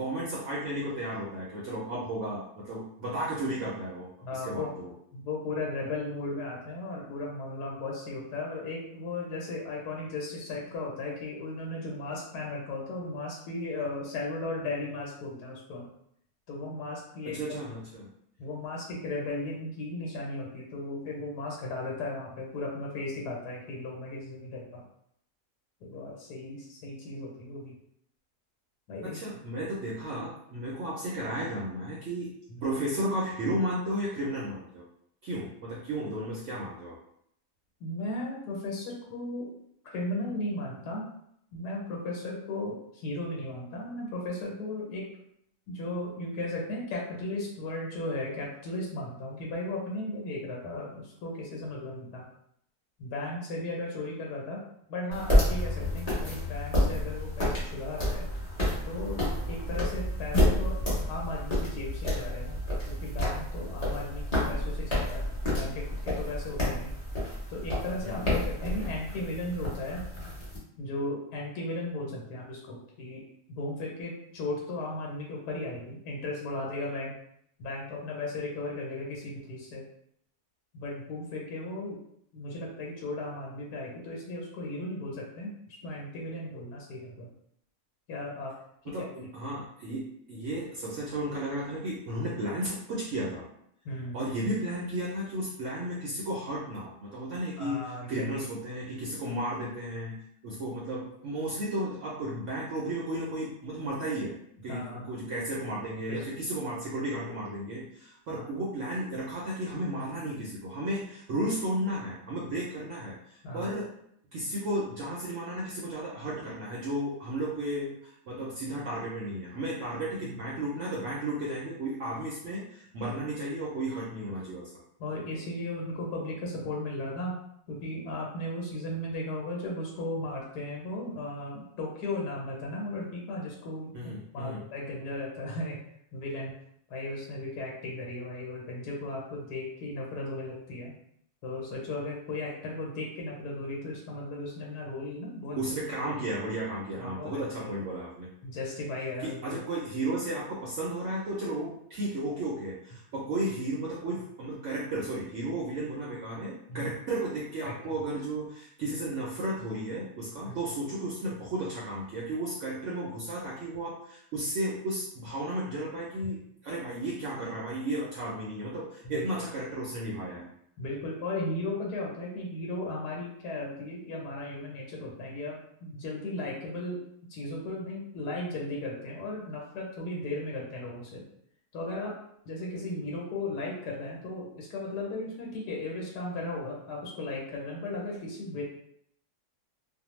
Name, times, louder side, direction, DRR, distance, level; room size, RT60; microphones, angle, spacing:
voice 1, 0.0-4.9 17.3-18.1 29.0-32.3 32.6-34.8 35.2-37.0 68.0-68.3 88.9-93.5 94.1-100.2 100.4-104.4 104.6-113.9 114.3-124.7 133.9-134.6 145.5-148.3 149.2-170.5, right 1 dB, 70° right, -5 dB, 0.7 m, -34 dB
voice 2, 4.2-4.7 5.1-15.9 16.5-17.5 18.4-24.8 25.8-27.8 28.9-29.2 32.5-32.6 37.8-39.5 39.9-41.1 41.5-45.1 45.7-52.2 53.0-54.6 54.9-58.3 58.9-59.2 59.5-60.8 61.1-67.0 67.5-70.0 70.8-73.2 73.5-77.1 77.6-79.8 80.7-82.0 82.3-87.3 88.1-88.5 88.8-89.1 93.8-94.3 97.6-98.2 104.7-105.1 106.1-106.3 108.3-108.4 113.4-113.7 120.2-120.4 125.0-127.3 127.7-135.8 136.1-136.5 136.9-140.9 141.4-145.7 147.0-147.7 148.4-149.6 156.7-156.9 157.6-157.7 160.4-160.6 169.0-169.3 170.8-177.0 177.3-181.2 181.7-182.1 182.5-188.6, left 2 dB, 85° left, -2 dB, 1.3 m, -36 dB
step sound, 55.1-70.6, left 1 dB, 30° left, 0.8 m, -30 dB
2.6 x 2.1 x 3.0 m, 0.71 s
omnidirectional pair, 1.7 m